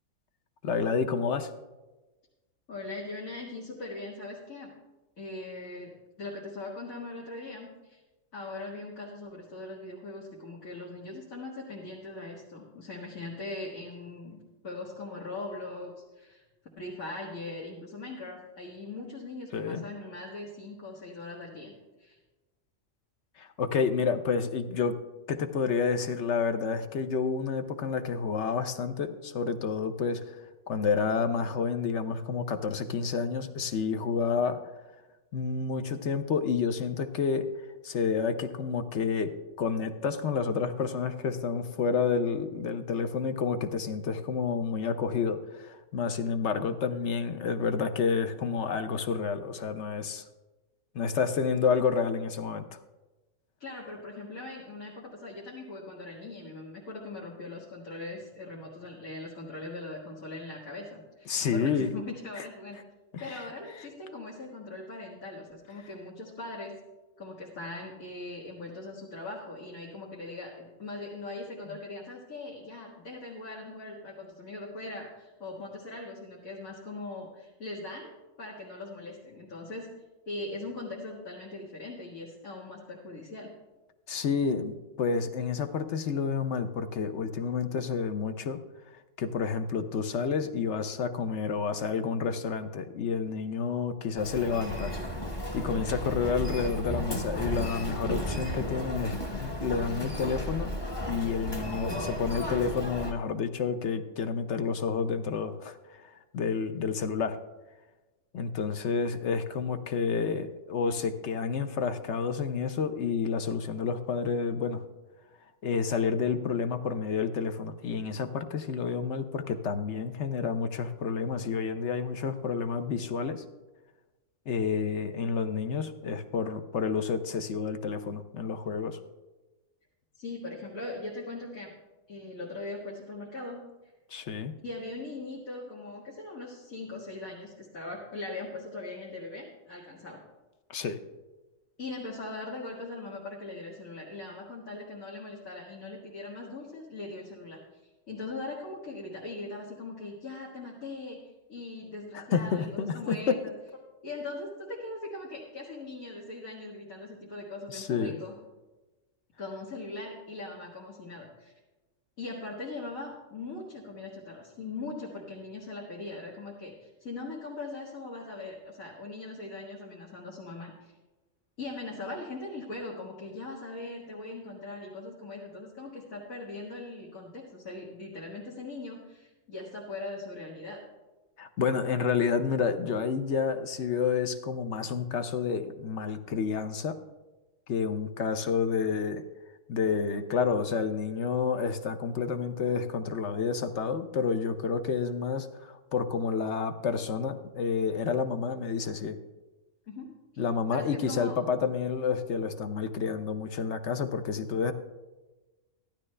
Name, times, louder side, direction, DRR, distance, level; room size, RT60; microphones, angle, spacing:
voice 1, 0.6-1.5 19.5-19.8 23.4-24.9 25.3-30.4 30.7-34.6 35.3-37.5 37.8-39.3 39.6-50.2 50.9-52.8 61.3-61.9 62.4-62.5 63.1-63.4 63.8-63.9 84.1-88.6 89.2-94.9 95.2-100.7 101.1-107.4 108.3-114.8 115.6-123.4 124.5-129.0 134.1-134.5 140.7-141.0 152.1-153.4 157.7-158.1 181.4-187.0 187.7-189.2 189.7-199.2 200.4-204.7, left 6 dB, 60° left, 8 dB, 1.0 m, -29 dB
voice 2, 2.7-4.7 5.2-8.0 8.3-16.4 16.8-21.7 22.0-22.2 53.6-62.8 63.2-66.8 67.2-79.9 80.3-83.5 130.2-131.7 132.1-133.6 134.6-140.2 141.8-147.6 148.1-153.5 154.0-158.4 159.4-161.5 162.2-171.0 171.6-180.9 199.9-200.2 200.7-201.4, left 2 dB, 90° left, -4 dB, 2.1 m, -40 dB
Human voice, 94.2-103.1, equal, 20° left, 1.0 m, -34 dB
15.0 x 12.0 x 3.3 m, 1.1 s
omnidirectional pair, 1.4 m